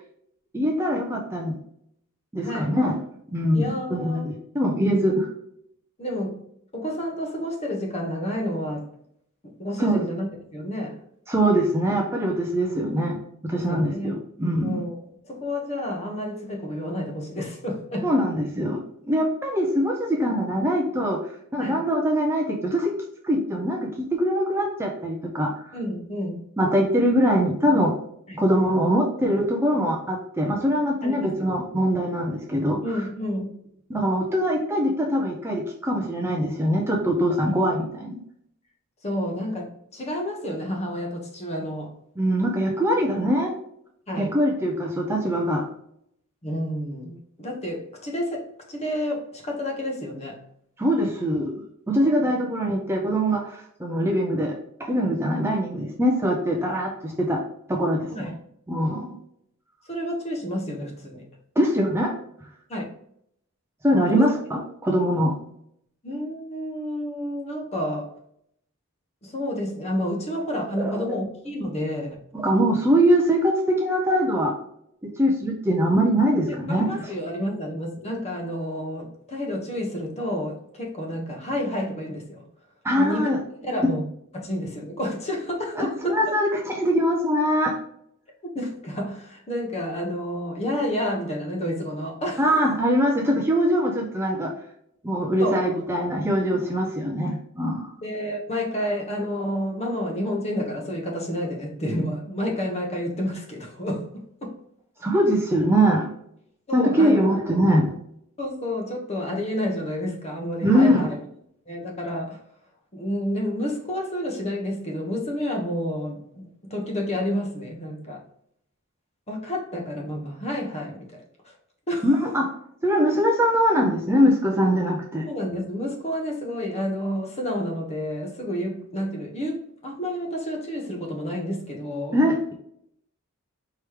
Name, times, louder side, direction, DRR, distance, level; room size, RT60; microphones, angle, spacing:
voice 1, 0.5-1.6 2.3-2.9 3.3-5.3 9.8-10.0 11.3-13.2 13.4-14.8 18.0-18.8 19.1-21.2 21.5-25.5 26.6-27.9 28.3-32.8 33.9-38.2 42.2-43.5 44.2-45.6 50.8-57.4 57.7-58.3 58.7-59.1 61.6-62.1 63.8-65.4 70.8-71.0 72.3-74.6 75.0-77.1 82.8-83.4 85.8-87.8 92.4-94.5 95.0-97.9 105.0-106.1 106.7-107.9 110.6-111.1 122.0-122.5 122.8-125.3 132.1-132.5, equal, 10° right, 0 dB, 0.5 m, -22 dB
voice 2, 2.4-2.8 3.5-4.3 6.0-6.5 6.7-8.9 9.4-11.0 13.7-14.2 14.6-18.1 21.6-21.8 25.7-26.4 28.3-28.4 31.0-31.6 32.8-33.6 37.4-37.7 39.0-41.9 44.1-44.3 46.4-50.4 58.1-58.4 59.9-61.3 62.7-62.9 64.1-64.3 66.0-68.1 69.2-72.2 76.7-82.4 83.0-84.1 84.3-86.3 88.5-92.5 95.4-95.6 96.5-96.6 98.0-104.6 106.7-107.3 108.4-111.2 111.7-112.4 112.9-118.2 119.3-121.5 121.9-122.1 125.3-132.2, equal, 30° left, 1 dB, 1.0 m, -30 dB
4.7 x 3.1 x 3.4 m, 0.71 s
head